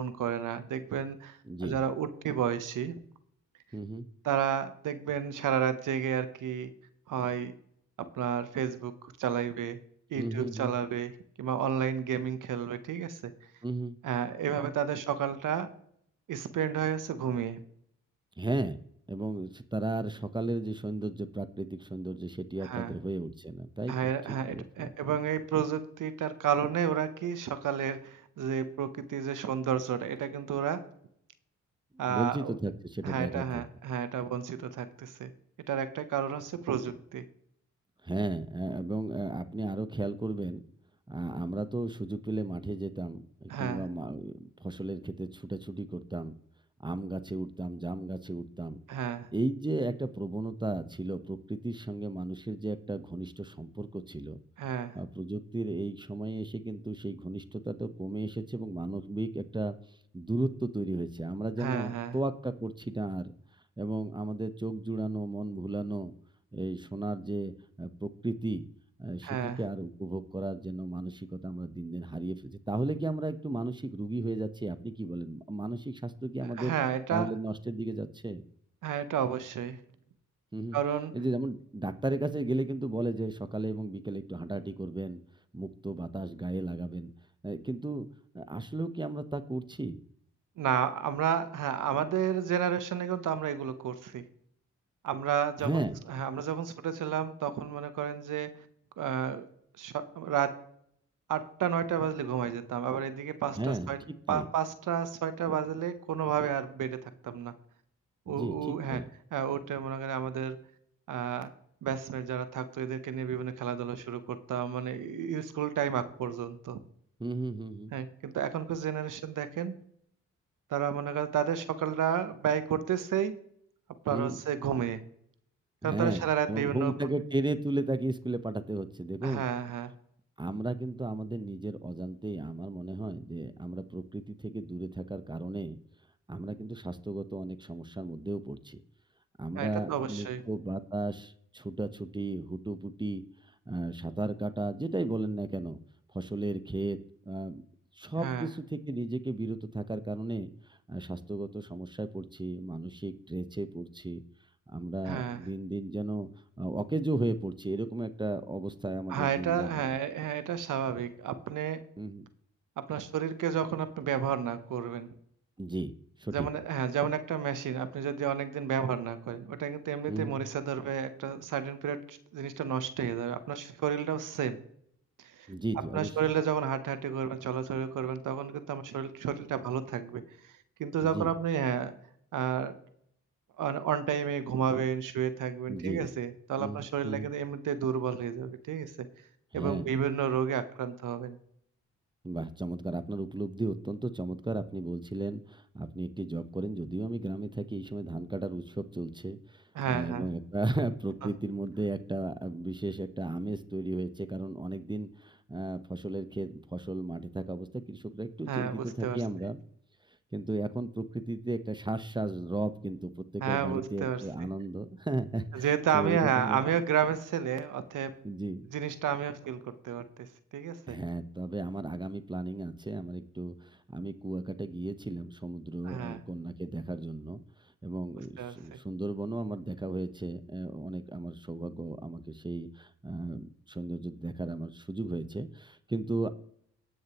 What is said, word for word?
করে না। দেখবেন জি। যারা উঠতি বয়সী হু, হু। তারা দেখবেন সারারাত জেগে আরকি হয় আপনার Facebook চালাইবে, হু, হু, YouTube হু। চালাবে কিংবা অনলাইন গেমিং খেলবে, ঠিক আছে? হু, হু। অ্যা এভাবে তাদের সকালটা স্পেন্ড হয়ে গেছে ঘুমিয়ে। হ্যাঁ, এবং স তারা আর সকালের যে সৌন্দর্য, প্রাকৃতিক সৌন্দর্য সেটি আর হ্যাঁ, তাদের হয়ে উঠছে না। তাই তো? হ্যাঁ, ঠিক হ্যাঁ, এট এ বলেছেন। এবং এই প্রযুক্তিটার কারণে ওরা কি সকালের যে প্রকৃতির যে সৌন্দর্যটা এটা কিন্তু ওরা আ বঞ্চিত থাকছে সেটা হ্যাঁ, এটা দেখা হ্যাঁ, থেকে। হ্যাঁ, এটা বঞ্চিত থাকতেছে। এটার একটা কারণ হচ্ছে প্রযুক্তি। হ্যাঁ, অ্যা এবং অ্যা আপনি আরো খেয়াল করবেন, আ আমরা তো সুযোগ পেলে মাঠে যেতাম হ্যাঁ, কিংবা মা ফসলের ক্ষেতে ছুটাছুটি করতাম, আম গাছে উঠতাম, জাম গাছে উঠতাম। হ্যাঁ, এই যে একটা প্রবণতা ছিল, প্রকৃতির সঙ্গে মানুষের যে একটা ঘনিষ্ঠ সম্পর্ক ছিল, হ্যাঁ, আ প্রযুক্তির এই সময়ে এসে কিন্তু সেই ঘনিষ্ঠতাটা কমে এসেছে এবং মানবিক একটা দূরত্ব তৈরি হয়েছে। আমরা যেন হ্যাঁ, হ্যাঁ, তোয়াক্কা করছি না আর, এবং আমাদের চোখ জুড়ানো, মন ভুলানো এই সোনার যে আ প্রকৃতি, আ হ্যাঁ। সেটিকে আর উপভোগ করার যেন মানসিকতা আমরা দিন, দিন হারিয়ে ফেলছি। তাহলে কি আমরা একটু মানসিক রোগী হয়ে যাচ্ছি? আপনি কি বলেন? মা মানসিক স্বাস্থ্য কি আমাদের হ্যাঁ, এটা তাহলে নষ্টের দিকে যাচ্ছে? হ্যাঁ, এটা অবশ্যই। হু, হু। কারণ এই যে যেমন ডাক্তারের কাছে গেলে কিন্তু বলে যে সকালে এবং বিকেলে একটু হাঁটাহাঁটি করবেন, মুক্ত বাতাস গায়ে লাগাবেন। অ্যা কিন্তু আ আসলেও কি আমরা তা করছি? না আমরা হ্যাঁ, আমাদের জেনারেশনে কিন্তু আমরা এগুলো করছি। আমরা যখন হ্যাঁ, হ্যাঁ, আমরা যখন ছোট ছিলাম তখন মনে করেন যে আ স রাত আটটা নয়টা বাজলে ঘুমায় যেতাম। আবার এদিকে পাঁচটা হ্যাঁ, ছয় ঠিক পা তাই। পাঁচটা ছয়টা বাজলে কোনোভাবে আর বেডে থাকতাম না। উ জি, উ ঠিক হ্যাঁ, তাই। হ্যাঁ, উঠে মনে করেন আমাদের আ ব্যাচমেট যারা থাকতো এদেরকে নিয়ে বিভিন্ন খেলাধুলা শুরু করতাম। মানে ই স্কুল টাইম আগ পর্যন্ত। হু, হু, হু, হু। হ্যাঁ, কিন্তু এখনকার জেনারেশন দেখেন তারা মনে করেন তাদের সকালটা ব্যয় করতেছেই আপনার হুম, হচ্ছে ঘুমিয়ে। কারণ তারা হ্যাঁ, সারারাত এবং বিভিন্ন প ঘুমটাকে টেনে তুলে তাকে স্কুলে পাঠাতে হচ্ছে। দেখুন, হ্যাঁ, হ্যাঁ, আমরা কিন্তু আমাদের নিজের অজান্তেই আমার মনে হয় যে আমরা প্রকৃতি থেকে দূরে থাকার কারণে আমরা কিন্তু স্বাস্থ্যগত অনেক সমস্যার মধ্যেও পড়ছি। হ্যাঁ, আমরা এটা তো অবশ্যই। মুক্ত বাতাস, ছুটাছুটি, হুটোপুটি, আ সাঁতার কাটা যেটাই বলেন না কেন, ফসলের ক্ষেত, আ হ্যাঁ, সবকিছু থেকে নিজেকে বিরত থাকার কারণে আ স্বাস্থ্যগত সমস্যায় পড়ছি, মানসিক ট্রেসে পড়ছি। আমরা হ্যাঁ, দিন, দিন যেন আ অকেজো হয়ে পড়ছি। এরকম একটা অবস্থায় আমাদের হ্যাঁ, দিন এটা যাচ্ছে। হ্যাঁ, হ্যাঁ, এটা স্বাভাবিক। আপনি হুম, হুম। আপনার শরীরকে যখন আপনি ব্যবহার না করবেন, জি, সঠিক। যেমন হ্যাঁ, যেমন একটা মেশিন আপনি যদি অনেকদিন ব্যবহার না করেন, ওটা কিন্তু হুম, এমনিতেই হুম। মরিচা ধরবে, একটা সার্টেন পিরিয়ড জিনিসটা নষ্ট হয়ে যাবে। আপনার শরীরটাও সেম। জি, জি, আপনার অবশ্যই। শরীরে যখন হাঁটাহাঁটি করবেন, চলাচল করবেন তখন কিন্তু আমার শরীর শরীরটা ভালো থাকবে। কিন্তু জি, যখন আপনি হ্যাঁ, আ অন অন টাইমে ঘুমাবেন, শুয়ে থাকবেন, জি। ঠিক আছে? তাহলে হুম, আপনার শরীরটা হুম। কিন্তু এমনিতেই দুর্বল হয়ে যাবে, ঠিক আছে? এবং হ্যাঁ। বিভিন্ন রোগে আক্রান্ত হবেন। বাহ! চমৎকার। আপনার উপলব্ধি অত্যন্ত চমৎকার। আপনি বলছিলেন আপনি একটি জব করেন। যদিও আমি গ্রামে থাকি, এই সময় ধান কাটার উৎসব চলছে। আ হ্যাঁ, হ্যাঁ। এবং একটা প্রকৃতির মধ্যে একটা আ বিশেষ একটা আমেজ তৈরি হয়েছে। কারণ অনেকদিন আ ফসলের ক্ষেত, ফসল মাঠে থাকা অবস্থায় কৃষকরা একটু হ্যাঁ, চিন্তিত বুঝতে থাকি পারছি। আমরা। কিন্তু এখন প্রকৃতিতে একটা শ্বাস, শ্বাস রব কিন্তু প্রত্যেকের হ্যাঁ, বাড়িতে বুঝতে একটা পারছি। আনন্দ। যেহেতু তো আমি হ্যাঁ, এরকম আমিও গ্রামের ছেলে অতএব জি। জিনিসটা আমিও ফিল করতে পারতেছি। ঠিক আছে? হ্যাঁ, তবে আমার আগামী প্ল্যানিং আছে। আমার একটু আমি কুয়াকাটা গিয়েছিলাম সমুদ্র আ হ্যাঁ, কন্যাকে দেখার জন্য, এবং বুঝতে সু পারছি। সুন্দরবনও আমার দেখা হয়েছে। অ্যা অনেক আমার সৌভাগ্য, আমাকে সেই আ সৌন্দর্য দেখার আমার সুযোগ হয়েছে। কিন্তু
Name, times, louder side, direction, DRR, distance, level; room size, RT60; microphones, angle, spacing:
voice 1, 0.0-2.9 4.2-6.7 7.1-7.5 8.0-8.9 9.2-9.8 10.1-13.3 14.0-15.7 16.3-17.6 22.6-22.9 23.9-30.8 32.0-32.5 33.0-35.3 35.7-37.2 43.5-43.8 48.9-49.3 54.6-55.0 61.6-62.1 69.2-69.6 76.6-77.3 78.8-79.8 80.7-81.1 90.6-94.2 95.0-95.8 96.1-98.5 99.0-99.5 99.8-100.6 101.3-104.0 104.3-107.5 108.3-109.0 109.3-110.6 111.1-111.5 111.8-116.8 117.9-119.7 120.7-123.4 124.0-125.0 125.8-126.9 129.2-129.9 139.5-140.4 148.2-148.5 155.0-155.4 159.1-161.8 162.8-165.1 166.3-174.6 175.4-175.5 175.9-180.2 180.8-181.9 182.3-182.8 183.6-189.1 189.5-191.4 199.7-200.3 201.2-201.3 208.5-209.2 213.4-214.2 215.5-218.2 218.7-220.3 220.5-221.0 225.8-226.2 228.4-228.8, right 9 dB, 75° right, 13 dB, 0.9 m, -31 dB
voice 2, 1.5-1.8 3.7-4.1 10.1-10.7 13.6-14.0 18.4-18.8 19.1-24.0 24.5-24.9 32.1-33.6 38.0-40.6 41.1-46.3 46.8-48.8 49.3-54.4 54.9-59.7 60.1-63.3 63.8-66.1 66.5-67.5 67.8-68.6 69.0-76.7 77.1-78.4 80.5-80.8 81.1-85.2 85.5-87.1 87.4-88.1 88.3-90.0 95.6-96.0 103.6-103.9 104.3-104.5 108.3-109.1 117.2-117.9 124.1-124.4 125.8-129.4 130.4-135.8 136.3-138.8 139.4-143.2 143.7-145.8 146.1-147.0 147.3-147.6 148.0-150.5 150.9-154.2 154.7-156.3 156.6-159.9 162.0-162.3 165.6-165.9 166.2-166.5 170.1-170.4 175.5-176.1 181.0-181.3 185.7-186.0 186.6-187.3 189.5-189.9 192.2-209.6 210.3-216.6 218.2-218.7 220.9-227.4 227.8-236.3, right 2 dB, 15° right, 12 dB, 1.0 m, -35 dB
18.0 x 6.5 x 3.0 m, 0.68 s
supercardioid pair, 50°, 31 cm